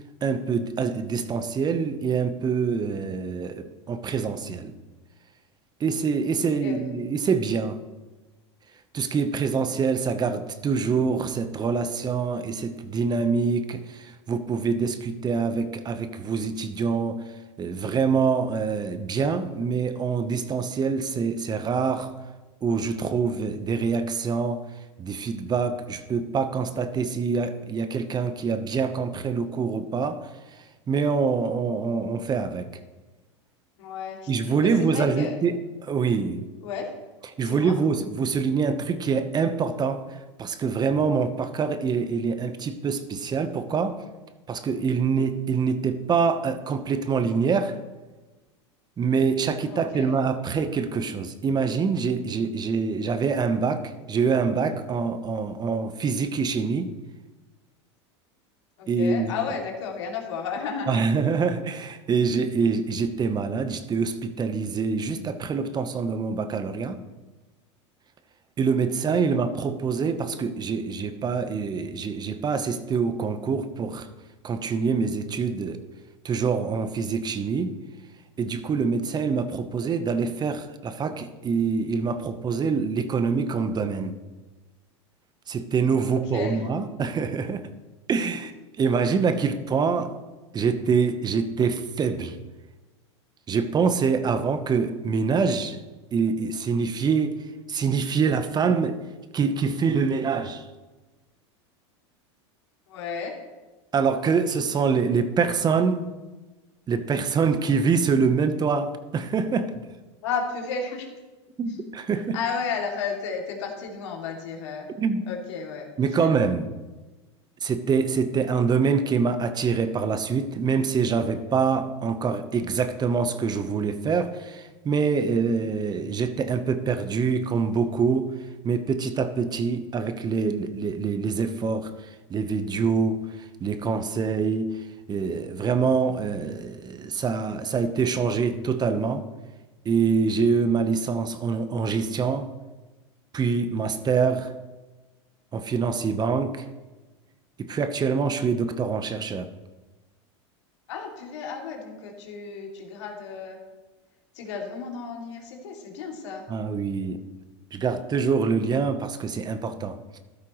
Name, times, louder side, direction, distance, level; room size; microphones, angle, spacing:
voice 1, 0.2-4.7 5.8-7.8 8.9-17.2 17.6-22.1 22.6-24.6 25.0-32.7 34.3-35.6 35.8-36.4 37.4-44.0 44.5-47.8 49.0-56.9 58.9-59.4 60.9-67.0 68.6-74.1 74.4-75.8 76.2-77.8 78.4-84.2 85.5-87.7 88.1-90.1 90.5-92.4 93.5-95.8 96.1-99.0 99.3-100.7 103.9-106.1 106.9-109.7 111.6-112.4 115.0-115.2 116.0-116.6 117.6-128.4 128.6-139.3 139.8-142.5 143.3-144.5 145.5-146.7 147.6-149.5 156.5-157.2 157.7-160.0, right 5 dB, 30° right, 1.0 m, -25 dB
voice 2, 33.8-35.4 36.6-36.9 37.3-37.7 49.7-50.1 58.8-61.1 69.2-69.4 86.1-86.7 88.4-88.5 102.9-103.4 110.2-111.1 111.7-111.8 112.3-114.9 115.3-116.3 150.9-153.6 154.3-156.4, left 5 dB, 75° left, 2.6 m, -33 dB
14.0 x 12.5 x 3.2 m
hypercardioid pair, 100°, 15 cm